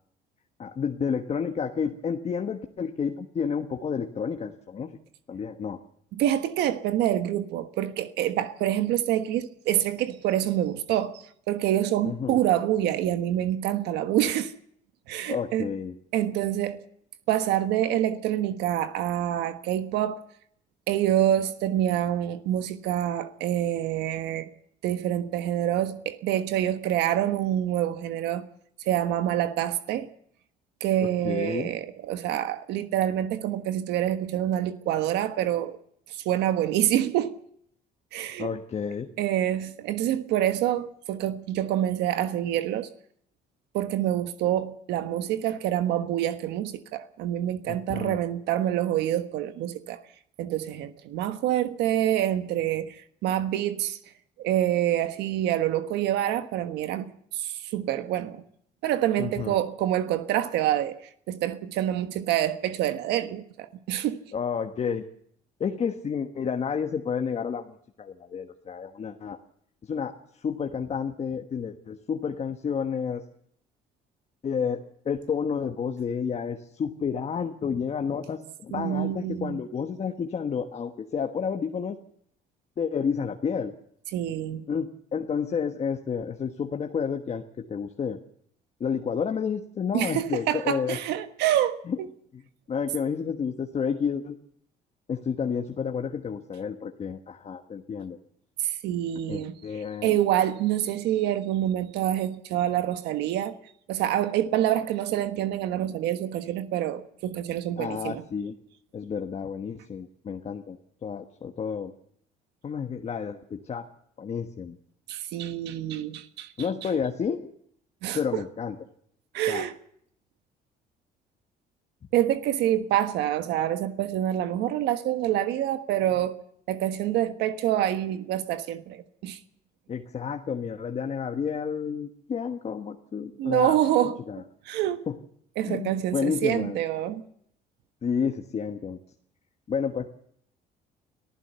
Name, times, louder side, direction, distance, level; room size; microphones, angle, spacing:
voice 1, 0.6-4.9 5.3-5.8 12.1-12.4 15.3-16.0 31.0-31.7 38.4-39.1 47.7-48.2 59.2-59.6 64.3-65.0 65.6-69.4 69.8-70.1 70.4-73.2 74.4-82.0 82.8-83.7 84.7-88.2 88.8-91.0 91.9-92.0 92.7-94.4 95.1-98.2 99.3-100.2 107.8-108.6 108.9-111.9 112.6-113.9 114.2-114.8 116.6-117.5 118.1-118.8 119.5-119.7 129.9-133.8 134.3-134.4 135.1-135.2 135.6-136.8 138.0-139.0 139.7-140.1, left 6 dB, 40° left, 1.4 m, -30 dB
voice 2, 6.1-14.5 15.1-15.7 16.1-16.8 17.3-20.2 20.9-24.5 24.8-28.4 28.8-30.1 30.8-35.8 36.1-37.3 38.1-38.5 39.2-42.9 43.7-50.0 50.4-54.0 54.4-57.1 57.3-58.4 58.8-61.0 61.3-64.2 78.7-79.6 84.1-84.6 89.9-92.1 98.6-99.5 100.0-103.6 103.9-108.2 115.1-116.5 116.8-116.9 118.0-118.4 119.3-119.7 122.1-126.4 126.7-129.4 133.4-134.2 134.6-135.0 135.6-137.2, right 12 dB, 85° right, 1.4 m, -26 dB
25.0 x 15.0 x 6.9 m
cardioid pair, 110°, 17 cm